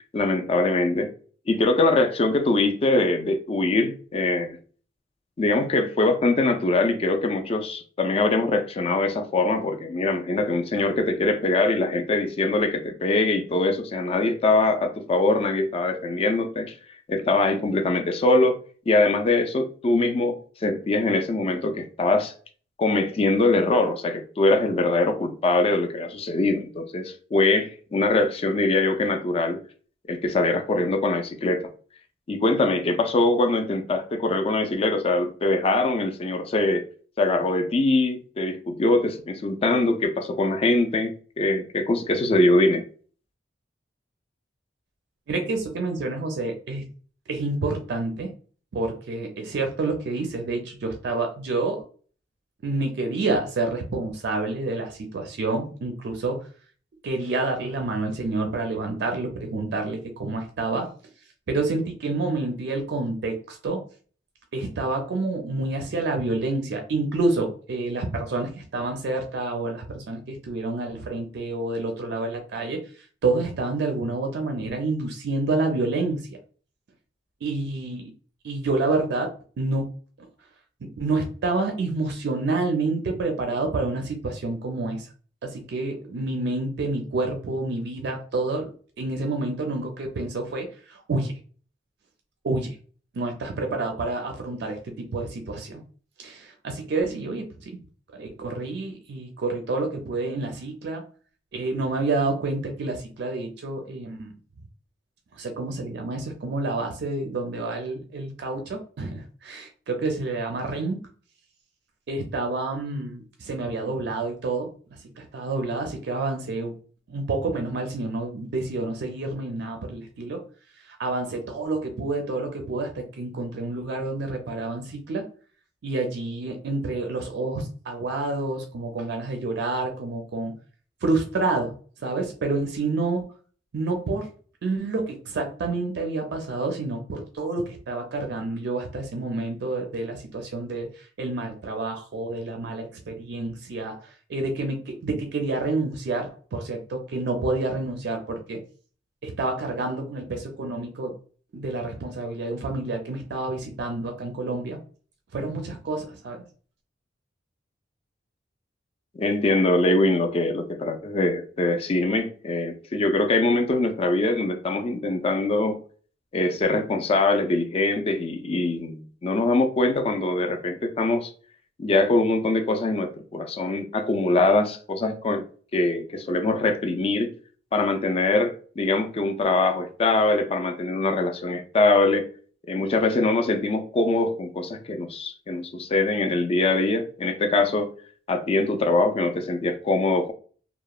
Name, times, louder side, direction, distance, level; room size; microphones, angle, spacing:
voice 1, 0.1-1.1 1.5-4.6 5.4-16.7 17.1-18.6 18.9-22.3 22.8-29.6 30.1-31.7 32.3-36.9 37.2-42.8 159.2-165.8 166.3-171.3 171.8-175.4 175.7-177.3 177.7-182.3 182.7-187.9 188.3-190.3, left 2 dB, 35° left, 0.3 m, -23 dB
voice 2, 45.3-46.9 47.3-48.3 48.7-51.8 52.6-56.4 57.0-60.9 61.5-63.8 64.5-72.8 73.2-76.3 77.4-78.1 78.4-79.9 81.0-85.1 85.4-88.7 89.0-91.3 92.4-92.7 93.1-95.8 96.2-97.8 98.1-101.0 101.5-104.3 105.3-111.0 112.1-116.7 117.1-120.4 120.8-125.3 125.8-130.5 131.0-131.7 132.0-133.3 133.7-134.3 134.6-144.0 144.3-148.6 149.2-151.2 151.5-154.8 155.3-156.4, right 3 dB, 65° right, 0.4 m, -28 dB
2.9 x 2.0 x 2.3 m
head